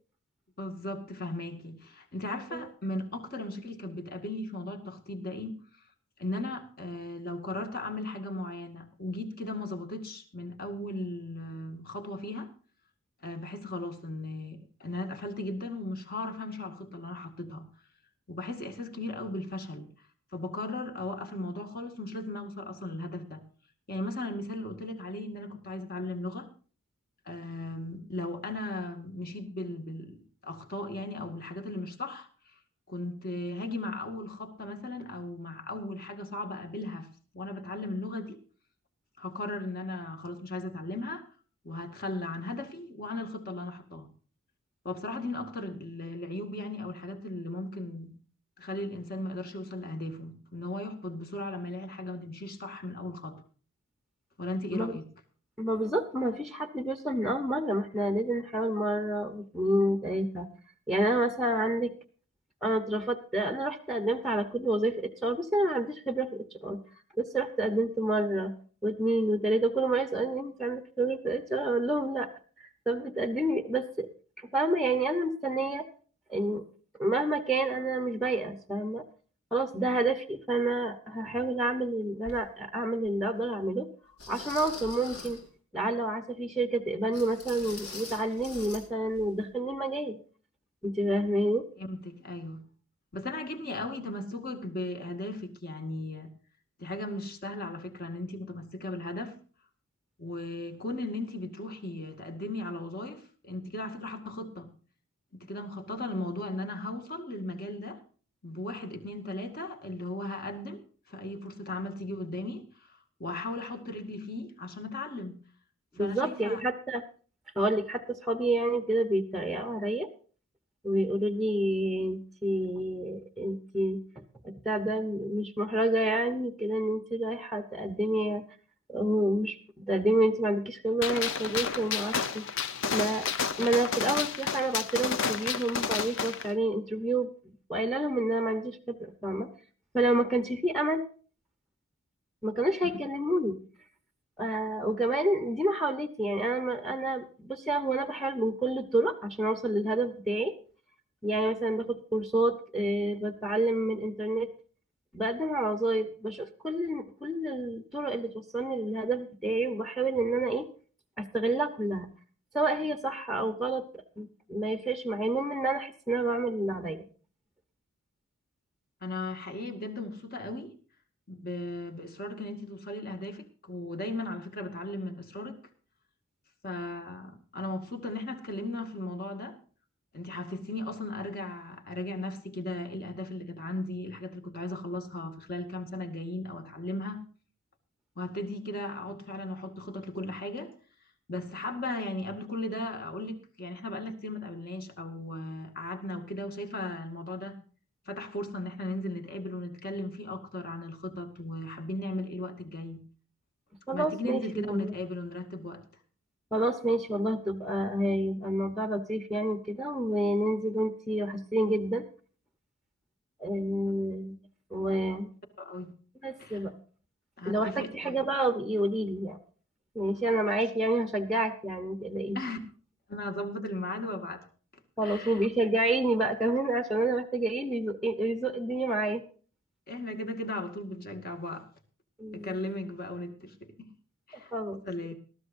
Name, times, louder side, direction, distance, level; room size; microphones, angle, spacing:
voice 1, 0.6-5.6 6.2-12.5 13.2-17.7 18.3-19.9 20.3-23.4 23.9-26.5 27.3-32.3 32.9-37.1 37.3-38.4 39.2-41.2 41.6-44.1 44.8-48.1 48.6-53.4 54.4-55.1 91.8-92.6 93.1-96.3 96.8-99.4 100.2-104.7 105.3-108.0 108.4-110.8 111.1-115.4 116.0-116.6 169.0-170.7 171.3-175.6 176.6-179.6 180.1-187.2 188.2-190.7 191.3-197.6 198.1-203.0 203.9-205.8 215.6-215.9 216.4-216.6 217.4-218.2 222.3-222.6 223.1-224.4 225.0-225.4 229.9-231.7 232.3-233.9 234.3-234.5 234.8-235.1, left 2 dB, 45° left, 2.0 m, -37 dB
voice 2, 55.6-60.5 60.9-61.9 62.6-66.8 67.2-68.5 68.8-72.3 72.9-74.1 74.5-75.9 76.3-76.6 77.0-79.0 79.5-83.9 84.3-85.4 85.7-90.2 90.8-91.6 115.9-117.0 117.6-120.1 120.8-124.0 124.4-128.4 128.9-132.4 132.9-133.3 133.6-137.3 137.7-139.5 139.9-141.0 142.4-143.6 144.4-150.5 151.2-154.5 155.1-160.6 161.2-162.1 162.5-163.8 164.2-167.0 203.9-204.9 206.5-212.0 213.4-214.4 214.7-215.3 216.2-216.7 217.4-219.4 219.9-222.4 225.0-229.2 232.2-232.6 234.5-234.8, right 1 dB, ahead, 1.0 m, -29 dB
sound 1, 82.3-82.4 83.1-83.2 84.2-85.5 87.1-88.9 89.1-89.3 89.7-89.8, left 3 dB, 80° left, 5.7 m, -43 dB
Gunshot gunfire, 131.0-136.5, left 6 dB, 60° left, 0.8 m, -31 dB
21.0 x 13.5 x 2.6 m
head